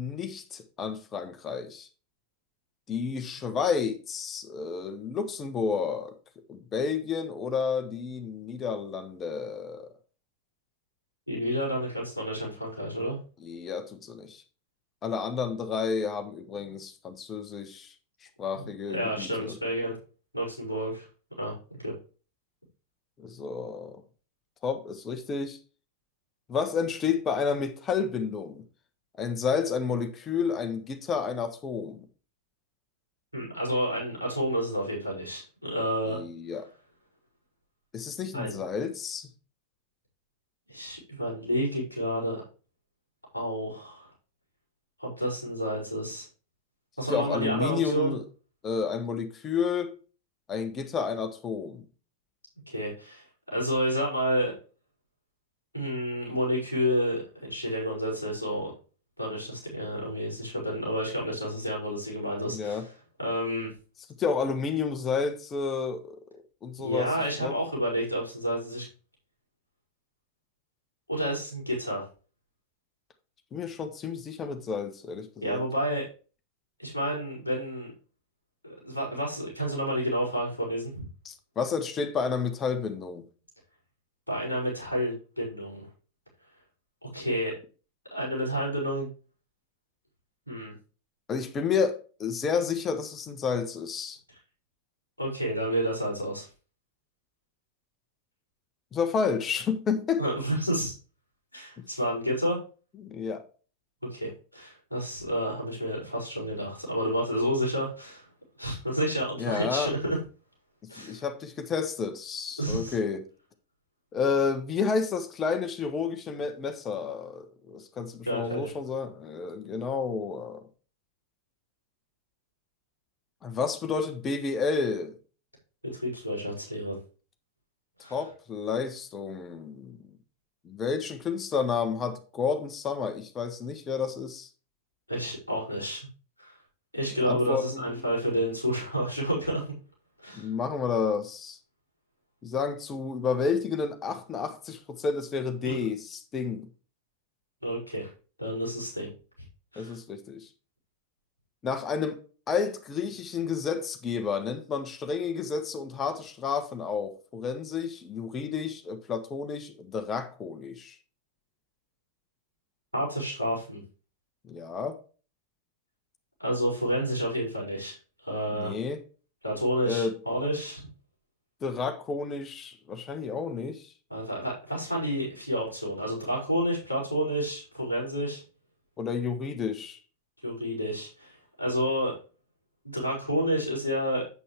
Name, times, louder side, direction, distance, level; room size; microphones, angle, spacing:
voice 1, 0.0-1.9 2.9-6.1 6.5-9.9 13.4-14.4 15.0-17.9 18.4-19.5 23.2-24.0 24.6-25.6 26.5-28.6 29.2-32.0 36.1-36.7 37.9-39.3 47.1-48.2 48.6-49.9 50.5-51.8 62.4-62.8 64.2-67.1 67.4-67.5 73.5-75.6 81.2-83.2 91.3-94.2 98.9-100.2 101.8-101.9 103.0-103.5 109.4-109.9 110.9-113.3 114.1-120.6 123.4-125.2 128.1-130.0 130.6-134.5 137.2-138.1 140.3-141.6 142.4-146.7 149.8-150.5 151.6-152.2 152.5-160.9 164.4-165.0 168.5-169.0 169.8-170.2 171.6-173.9 179.0-180.0, left 5 dB, 25° left, 1.4 m, -31 dB
voice 2, 11.3-13.2 18.9-19.9 20.3-21.1 21.4-21.5 21.8-21.9 33.3-36.2 38.3-38.6 40.7-42.4 43.3-44.1 45.0-46.3 47.0-48.2 52.7-53.3 53.5-54.5 55.7-58.7 59.2-62.9 63.2-63.7 66.8-68.9 71.1-72.0 75.4-76.1 76.8-77.9 78.6-81.1 84.3-85.9 87.0-87.6 88.1-89.1 90.5-90.7 94.3-94.4 95.2-96.5 100.2-100.9 101.5-102.6 104.1-108.3 108.6-110.2 110.9-111.2 112.6-113.0 118.3-118.7 125.8-126.9 128.0-128.2 135.1-136.1 136.4-136.5 136.9-139.7 140.2-140.5 145.6-145.7 147.6-148.1 148.4-149.1 149.7-150.0 162.9-163.8 166.4-168.0 168.2-168.8 169.4-170.8 174.1-178.4 180.4-182.1 182.8-184.2, equal, 85° right, 5.4 m, -30 dB
8.6 x 8.3 x 3.3 m
figure-of-eight pair, 90°, 0 cm